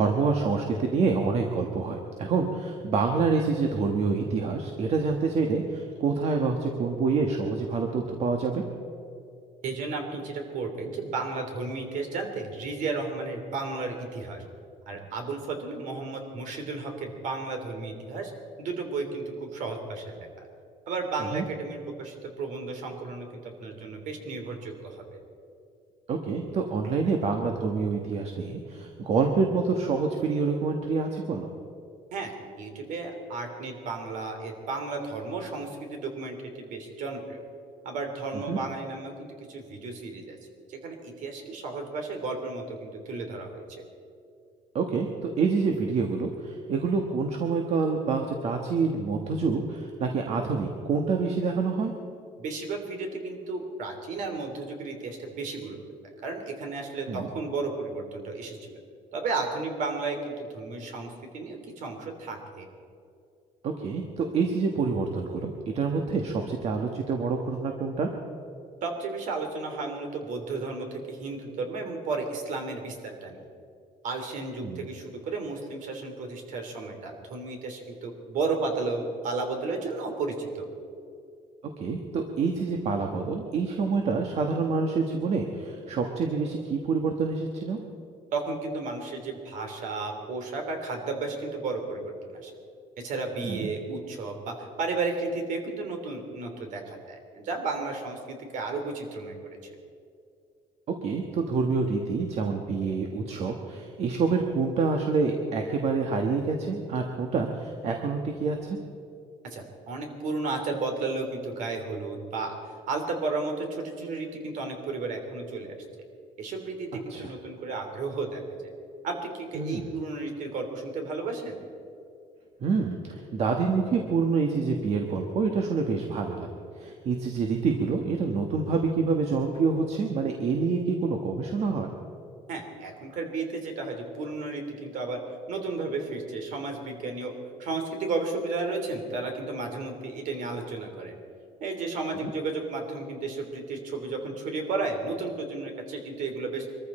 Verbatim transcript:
ধর্ম আর সংস্কৃতি নিয়ে অনেক গল্প হয়। এখন বাংলার এই যে ধর্মীয় ইতিহাস, এটা জানতে চাইলে কোথায় বা হচ্ছে কোন বইয়ে সহজে ভালো তথ্য পাওয়া যাবে? এই জন্য আপনি যেটা করবেন যে বাংলা ধর্মীয় ইতিহাস জানতে রিজিয়া রহমানের বাংলার ইতিহাস আর আবুল ফজল মোহাম্মদ মুর্শিদুল হকের বাংলা ধর্মীয় ইতিহাস, দুটো বই কিন্তু খুব সহজ ভাষায় লেখা। আবার বাংলা হুম। একাডেমির প্রকাশিত প্রবন্ধ সংকলনও কিন্তু আপনার জন্য বেশ নির্ভরযোগ্য হবে। ওকে, তো অনলাইনে বাংলা ধর্মীয় ইতিহাস নিয়ে গল্পের মতো সহজ ভিডিও ডকুমেন্টারি আছে কোনো? হ্যাঁ, ইউটিউবে আর্টনেট বাংলা এর বাংলা ধর্ম সংস্কৃতি ডকুমেন্টারিটি বেশ জনপ্রিয়। আবার ধর্ম হুম। বাঙালি নামেও কিন্তু কিছু ভিডিও সিরিজ আছে, যেখানে ইতিহাসকে সহজ ভাষায় গল্পের মতো কিন্তু তুলে ধরা হয়েছে। ওকে, তো এই যে যে ভিডিওগুলো, এগুলো কোন সময়কাল বা হচ্ছে প্রাচীন, মধ্যযুগ নাকি আধুনিক, কোনটা বেশি দেখানো হয়? বেশিরভাগ ভিডিওতে কিন্তু প্রাচীন আর মধ্যযুগের ইতিহাসটা বেশি গুরুত্ব পায়, কারণ এখানে আসলে হুম। তখন বড় পরিবর্তনটা এসেছিল। তবে আধুনিক বাংলায় কিন্তু ধর্মীয় সংস্কৃতি নিয়ে কিছু অংশ থাকে। ওকে, তো এই যে যে পরিবর্তনগুলো, এটার মধ্যে সবচেয়ে আলোচিত বড় ঘটনা কোনটা? সবচেয়ে বেশি আলোচনা হয় মূলত বৌদ্ধ ধর্ম থেকে হিন্দু ধর্ম এবং পরে ইসলামের বিস্তারটা নিয়ে। আলসেন যুগ হুম। থেকে শুরু করে মুসলিম শাসন প্রতিষ্ঠার সময়টা ধর্মীয় ইতিহাসে কিন্তু বড় পাতাল পালাবদলের জন্য পরিচিত। ওকে, তো এই যে যে পালাবদল, এই সময়টা সাধারণ মানুষের জীবনে সবচেয়ে বেশি কি পরিবর্তন এসেছিল? তখন কিন্তু মানুষের যে ভাষা, পোশাক আর খাদ্যাভ্যাস কিন্তু বড় পরিবর্তন আসে। এছাড়া হুম। বিয়ে, উৎসব বা পারিবারিক রীতিতেও কিন্তু নতুনত্ব দেখা যায়, যা বাংলা সংস্কৃতিকে আরো বৈচিত্র্যময় করেছে। ওকে, তো ধর্মীয় রীতি যেমন বিয়ে, উৎসব, এসবের কোনটা আসলে একেবারে হারিয়ে গেছে আর কোনটা এখনো টিকে আছে? আচ্ছা, অনেক পুরনো আচার বদলালেও কিন্তু গায়ে হলুদ বা আলতা পরার মতো ছোট, ছোট রীতি কিন্তু অনেক পরিবারে এখনো চলে আসছে। এসব রীতিতে কিন্তু আচ্ছা। নতুন করে আগ্রহ দেখা যায়। আপনি কি হুম। এই পুরনো রীতির গল্প শুনতে ভালোবাসেন? হুম, দাদির মুখে পুরনো এই যে যে বিয়ের গল্প, এটা শুনে বেশ ভালো লাগে। এই যে যে রীতিগুলো, এটা নতুনভাবে কিভাবে জনপ্রিয় হচ্ছে, মানে এ নিয়ে কি কোনো গবেষণা হয়? হ্যাঁ, এখনকার বিয়েতে যেটা হয় যে পুরনো রীতি কিন্তু আবার নতুনভাবে ফিরছে। সমাজবিজ্ঞানী ও সংস্কৃতি গবেষক যারা রয়েছেন তারা কিন্তু মাঝে মধ্যে এটা নিয়ে আলোচনা করেন। এই যে সামাজিক যোগাযোগ মাধ্যম কিন্তু এসব রীতির ছবি যখন ছড়িয়ে পড়ায়, নতুন প্রজন্মের কাছে কিন্তু এগুলো বেশ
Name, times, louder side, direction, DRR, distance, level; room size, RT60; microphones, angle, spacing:
voice 1, 0.0-8.6 21.3-21.4 26.1-31.5 38.5-38.6 44.7-51.9 57.1-57.3 63.6-68.1 74.6-74.8 81.8-87.8 93.4-93.7 101.0-108.8 117.1-117.3 119.5-119.9 122.6-126.5 126.8-131.9, right 4 dB, 50° right, 3 dB, 1.4 m, -27 dB
voice 2, 9.6-14.4 14.9-18.3 18.6-20.3 20.9-23.3 23.6-25.2 32.1-37.4 37.8-40.4 40.7-43.8 52.4-55.8 56.0-58.8 59.1-62.7 68.8-73.0 73.2-73.4 74.0-80.6 88.3-92.5 93.0-99.4 109.4-112.5 112.9-115.7 116.4-118.7 119.0-121.6 132.5-135.2 135.5-137.3 137.6-141.2 141.6-146.7, right 3 dB, 70° right, 4 dB, 3.1 m, -33 dB
23.5 x 14.0 x 4.3 m, 2.5 s
cardioid pair, 135°, 14 cm